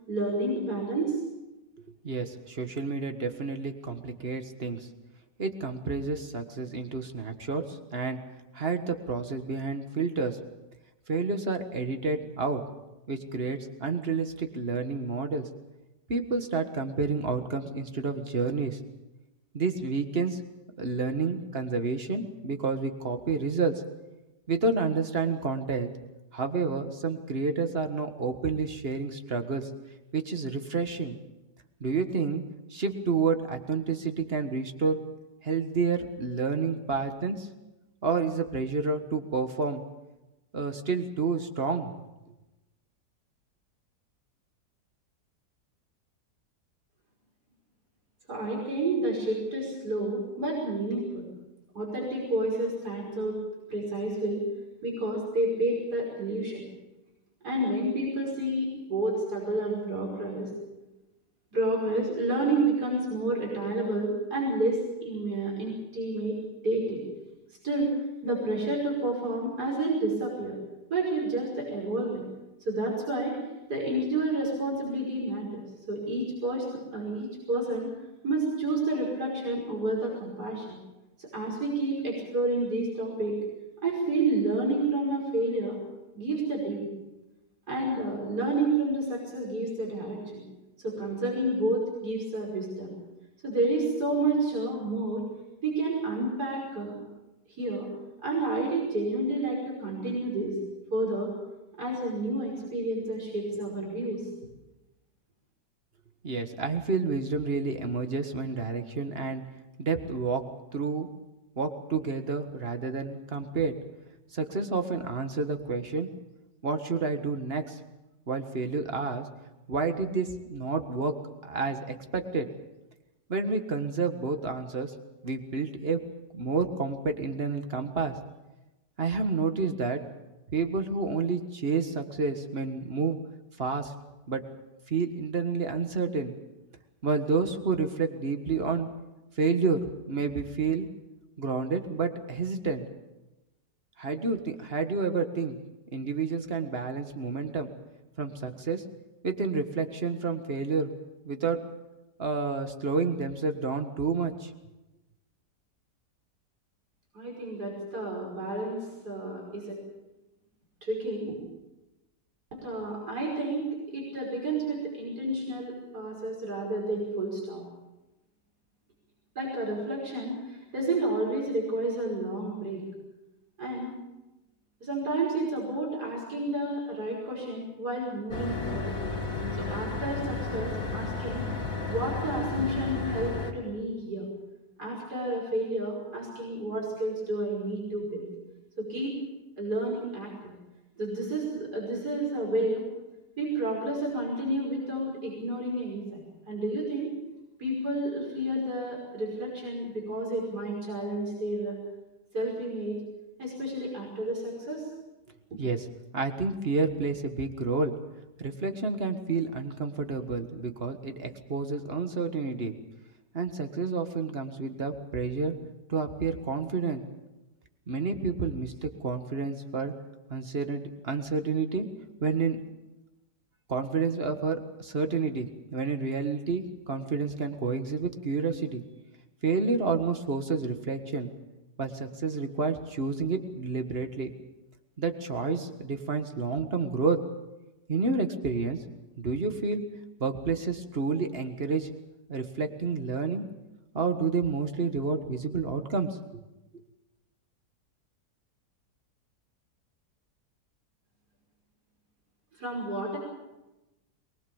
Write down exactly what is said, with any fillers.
learning patterns? Yes, social media definitely complicates things. It compresses success into snapshots and hides the process behind filters. Failures are edited out, which creates unrealistic learning models. People start comparing outcomes instead of journeys. This weakens learning conservation because we copy results without understanding context. However, some creators are now openly sharing struggles, which is refreshing. Do you think shift toward authenticity can restore healthier learning patterns, or is the pressure to perform uh, still too strong? So I think the shift is slow but meaningful. Authentic voices stands out precisely because they break the illusion. And when people see both struggle and progress, progress, learning becomes more attainable and less im- intimidating. Still, the pressure to perform hasn't disappeared, but it's just evolving. So that's why the individual responsibility matters. So each person, uh, each person must choose the reflection over the compassion. So as we keep exploring this topic, I feel learning from a failure gives the depth and uh, learning from the success gives the direction. So conserving both gives a wisdom. So there is so much uh, more we can unpack uh, here, and I'd genuinely like to continue this further as a new experience shapes our views. Yes, I feel wisdom really emerges when direction and depth walk through walk together rather than compete. Success often answers the question, what should I do next? While failure asks, why did this not work as expected? When we conserve both answers, we build a more compact internal compass. I have noticed that people who only chase success may move fast but feel internally uncertain, while those who reflect deeply on failure maybe feel grounded but hesitant. Had you, thi- had you ever think individuals can balance momentum from success within reflection from failure without uh, slowing themselves down too much? I think that's the balance uh, is a tricky. But uh, I think it uh, begins with intentional pauses rather than full stop. Like a reflection doesn't always require a long break. And sometimes it's about asking the right question while moving forward. So after success, asking what the assumption helped me here. After a failure, asking what skills do I need to build. So keep learning active. So this is this is a way we progress and continue without ignoring an insight. And do you think people fear the reflection because it might challenge their self-image, especially after the success? Yes, I think fear plays a big role. Reflection can feel uncomfortable because it exposes uncertainty, and success often comes with the pressure to appear confident. Many people mistake confidence for uncertainty uncertainty when in confidence for certainty, when in reality, confidence can coexist with curiosity. Failure almost forces reflection, while success requires choosing it deliberately. That choice defines long term growth. In your experience, do you feel workplaces truly encourage reflecting learning, or do they mostly reward visible outcomes? From what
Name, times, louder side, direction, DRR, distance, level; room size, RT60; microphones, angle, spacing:
voice 1, 0.1-1.2 48.3-51.3 51.7-53.4 53.7-54.4 54.8-56.6 57.4-60.5 61.5-66.4 66.6-67.0 67.6-68.0 68.2-70.6 70.9-72.3 72.7-73.3 73.7-75.6 75.9-76.7 76.9-77.9 78.2-80.8 81.2-83.4 83.8-85.8 86.1-86.9 87.7-90.4 90.8-92.9 93.4-95.2 95.6-96.9 97.6-97.9 98.2-100.6 100.9-101.3 101.8-104.2 157.1-159.8 160.8-161.3 162.5-167.6 169.4-172.8 173.6-173.9 174.8-179.0 179.6-181.5 181.9-184.3 184.8-188.3 188.8-189.1 189.6-190.5 191.0-192.8 193.4-197.1 197.6-201.8 202.3-203.0 203.4-204.9 252.6-253.2, right 2 dB, 65° right, -3 dB, 6.0 m, -30 dB
voice 2, 2.0-4.9 5.4-8.2 8.5-10.4 11.1-12.6 13.1-15.5 16.1-18.8 19.5-20.4 20.8-23.7 24.5-25.9 26.3-29.7 30.1-31.2 31.8-32.4 32.7-35.0 35.4-37.5 38.0-39.8 40.5-41.9 106.2-109.4 109.8-110.4 110.7-111.1 111.6-113.7 114.3-116.1 116.6-117.8 118.3-119.3 119.7-121.1 121.4-122.5 123.3-124.9 125.2-126.0 126.3-128.2 129.0-130.0 130.5-133.2 133.6-133.9 134.3-134.4 134.9-136.3 137.0-138.9 139.4-139.8 140.1-140.9 141.4-142.9 144.0-145.6 145.9-147.7 148.2-148.8 149.2-150.9 151.3-151.6 152.2-154.5 205.6-205.9 206.1-207.9 208.4-212.7 213.3-215.5 215.9-217.0 217.9-219.9 220.3-221.9 222.2-222.6 223.7-228.8 229.4-231.3 231.8-234.3 235.0-237.2 237.9-238.8 239.2-239.8 240.2-241.9 242.3-243.4 243.9-246.4 246.7-246.8, right 4 dB, 35° right, 7 dB, 1.8 m, -29 dB
sound 1, 178.3-183.5, left 3 dB, 50° left, 3.4 m, -33 dB
23.0 x 20.5 x 7.1 m, 1.0 s
omnidirectional pair, 1.9 m